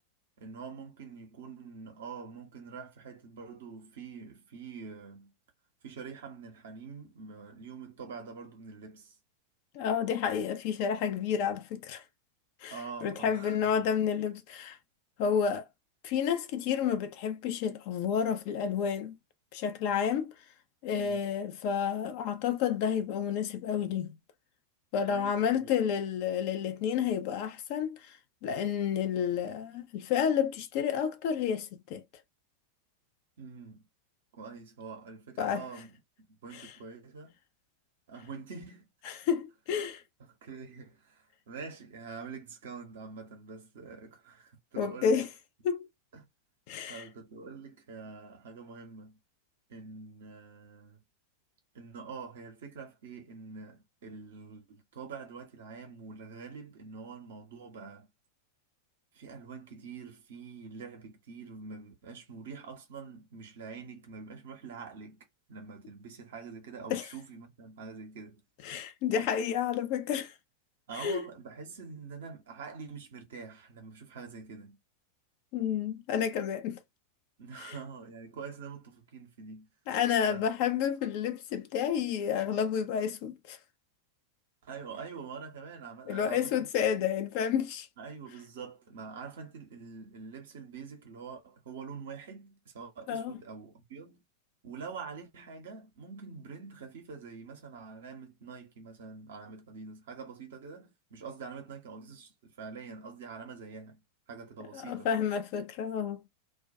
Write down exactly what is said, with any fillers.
ان هو ممكن يكون اه ممكن رايح في حتة برضو في في في شريحة من الحريم ليهم الطابع ده برضو من اللبس. اه دي حقيقة، في شريحة كبيرة على فكرة اه بتحب النوع اه ده من اللبس. هو في ناس كتير ما بتحبش الأفوارة في الألوان بشكل عام. مم. آه، فأعتقد ده هيبقى مناسب قوي ليهم. فلو ايوه عملت بالظبط. لل... للاتنين هيبقى أحسن، لأن ال- الفئة اللي بتشتري أكتر هي الستات. مم. كويس، هو ف... الفكرة اه بوينت كويسة. اه وانتي اوكي ماشي، هعملك ديسكاونت عامة، بس آه، كنت بقول اوكي. لك آه، كنت بقول لك آه، حاجة مهمة. ان آه، ان اه هي الفكرة في ايه، ان الطابع دلوقتي العام والغالب ان هو الموضوع بقى في الوان كتير، في لعب كتير، ما بيبقاش مريح اصلا، مش لعينك، ما بيبقاش مريح لعقلك لما تلبسي حاجة زي كده او تشوفي مثلا حاجة زي كده. دي حقيقة على فكرة. اه والله بحس ان انا عقلي مش مرتاح لما بشوف حاجة زي كده. مم، أنا كمان. اه يعني كويس ان متفقين في دي. أنا آه، بحب في اللبس بتاعي أغلبه يبقى أسود، ايوه ايوه، وانا كمان عم... اللي هو انا أسود عامة سادة يعني، فاهمش؟ ايوه بالظبط، ما عارفه انت ال- ال- اللبس البيزك اللي هو هو لون واحد سواء اه. اسود او ابيض، ولو عليه حاجه ممكن برنت خفيفه زي مثلا علامه نايكي، مثلا علامه اديداس، حاجه بسيطه كده، مش قصدي علامه نايكي او اديداس فعليا، قصدي علامه زيها، حاجه تبقى آه، بسيطه كده. فاهمة الفكرة اه.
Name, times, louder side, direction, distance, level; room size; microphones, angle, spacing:
voice 1, 0.4-5.3 5.8-9.2 12.7-13.7 20.9-21.3 25.1-25.7 33.4-33.9 34.3-36.0 36.3-37.4 38.1-39.2 40.2-45.3 46.1-46.3 46.9-49.2 49.7-51.0 51.7-58.1 59.1-68.4 70.9-74.8 77.4-79.7 80.3-80.5 84.6-86.7 88.0-94.2 94.6-104.0 104.3-105.3, right 5 dB, 60° right, 0.7 m, -45 dB
voice 2, 9.7-12.0 12.6-12.8 13.0-14.8 15.2-15.6 16.0-19.2 19.5-20.3 20.8-24.2 24.9-28.2 28.4-32.0 35.4-35.6 36.5-36.7 39.1-40.0 44.8-45.3 45.6-45.9 46.7-47.0 66.9-67.0 68.6-70.3 71.0-71.2 75.5-76.8 77.6-77.7 79.9-83.6 86.1-87.9 93.1-93.3 104.8-106.2, left 8 dB, 45° left, 0.5 m, -30 dB
2.3 x 2.2 x 2.6 m
figure-of-eight pair, 90°, 0 cm